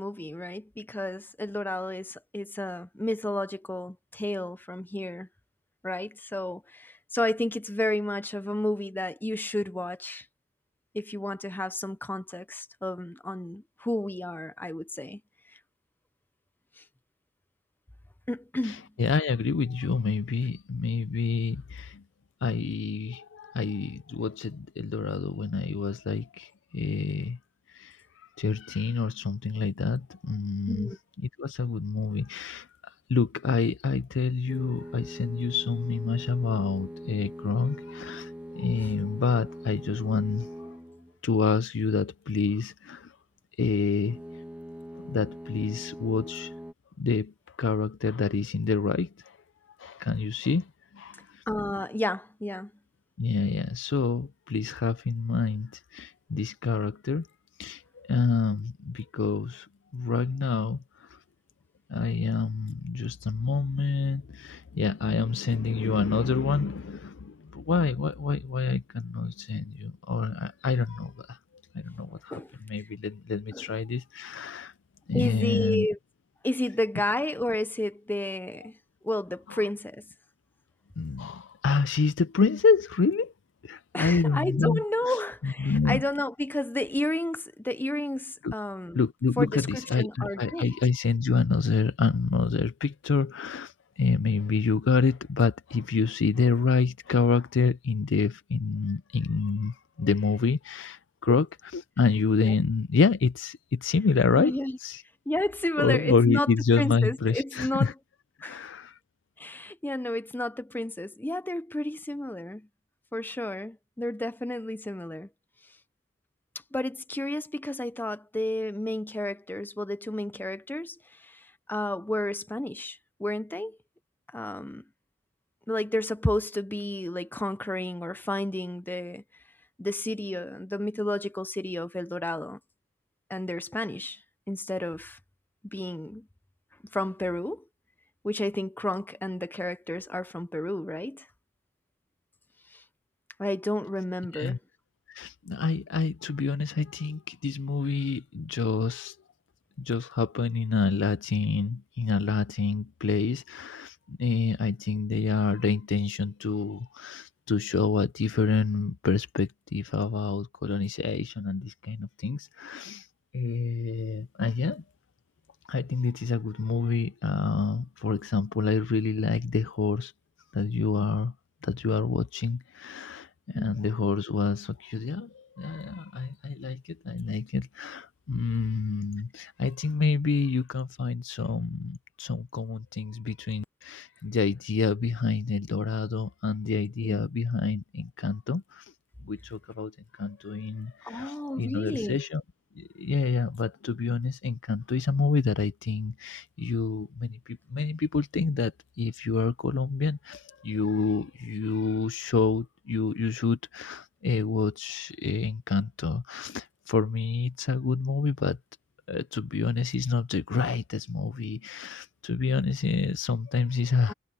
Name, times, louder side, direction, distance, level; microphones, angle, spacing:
voice 1, 0.0-5.3 5.8-10.3 10.9-15.2 15.5-15.6 16.8-16.9 18.3-18.8 30.7-31.0 51.5-52.7 72.3-72.5 73.5-73.7 75.1-76.0 76.4-78.8 79.0-80.1 83.9-89.0 89.4-89.7 90.0-90.8 102.4-102.5 104.3-104.8 105.3-106.5 106.8-107.9 108.4-108.7 109.4-112.7 113.1-115.3 116.7-123.8 124.3-124.8 125.7-129.2 129.8-132.6 133.3-135.2 135.6-136.3 136.9-137.6 138.2-141.3 142.7-142.8 143.4-144.6 173.5-173.8 187.0-187.2 191.0-192.2 214.1-214.2, left 1 dB, 10° left, 0.5 m, -31 dB
voice 2, 18.6-22.0 22.4-27.4 27.7-30.9 31.4-40.8 41.2-43.2 43.6-44.4 44.9-46.5 47.0-49.4 49.8-51.4 53.2-57.3 57.6-61.2 61.9-71.4 71.7-74.7 75.1-75.9 79.5-79.6 81.0-83.3 83.6-84.8 85.1-86.0 88.4-88.5 88.9-104.5 104.8-105.0 105.8-107.9 108.4-109.0 144.3-144.6 145.1-149.2 149.8-163.1 163.3-164.8 165.7-170.1 170.5-171.3 171.6-188.9 189.2-192.4 192.8-208.6 209.1-214.1, left 5 dB, 80° left, 0.5 m, -28 dB
sound 1, 34.5-41.3 44.0-46.7, equal, 10° right, 1.5 m, -42 dB
head